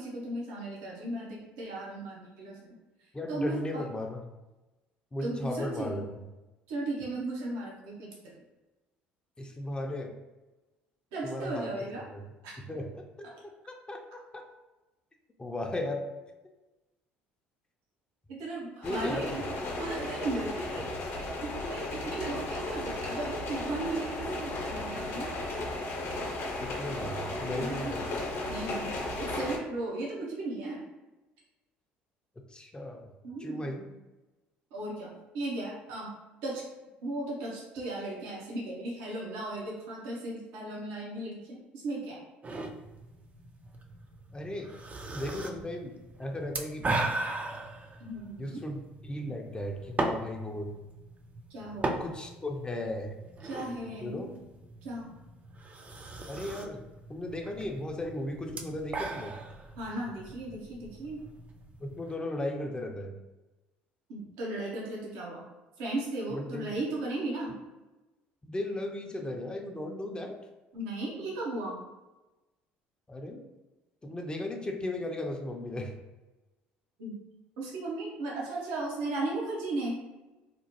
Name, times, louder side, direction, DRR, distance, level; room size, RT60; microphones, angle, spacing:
voice 1, 0.0-2.7 3.3-3.8 5.2-6.0 6.7-8.1 11.1-12.0 12.4-12.5 13.2-13.3 18.3-19.5 19.8-20.8 21.4-25.3 27.6-28.0 28.5-28.9 29.2-30.8 33.2-33.7 34.7-36.1 36.4-36.6 37.0-42.2 48.0-48.6 51.5-51.9 53.4-54.3 54.8-55.1 59.8-61.2 64.1-65.4 65.8-67.5 70.7-71.8 77.0-77.2 77.6-80.0, right 2 dB, 75° right, -4 dB, 0.8 m, -36 dB
voice 2, 3.1-4.2 5.1-6.1 9.4-10.1 11.2-12.3 12.6-13.3 13.7-14.0 14.3-14.4 15.4-16.1 18.8-19.2 26.6-28.1 32.5-33.1 33.4-33.9 44.3-44.7 45.1-46.9 48.4-50.7 52.0-53.2 54.0-54.3 56.3-56.8 57.1-59.4 61.8-63.2 66.3-66.7 68.4-70.4 73.1-73.4 74.0-75.9, left 1 dB, 20° left, 2 dB, 0.5 m, -36 dB
sound 1, 18.8-29.6, left 2 dB, 55° left, 0.7 m, -35 dB
sound 2, 42.4-62.1, right 2 dB, 30° right, 0.4 m, -39 dB
2.9 x 2.1 x 2.9 m, 1.1 s
hypercardioid pair, 65°, 5 cm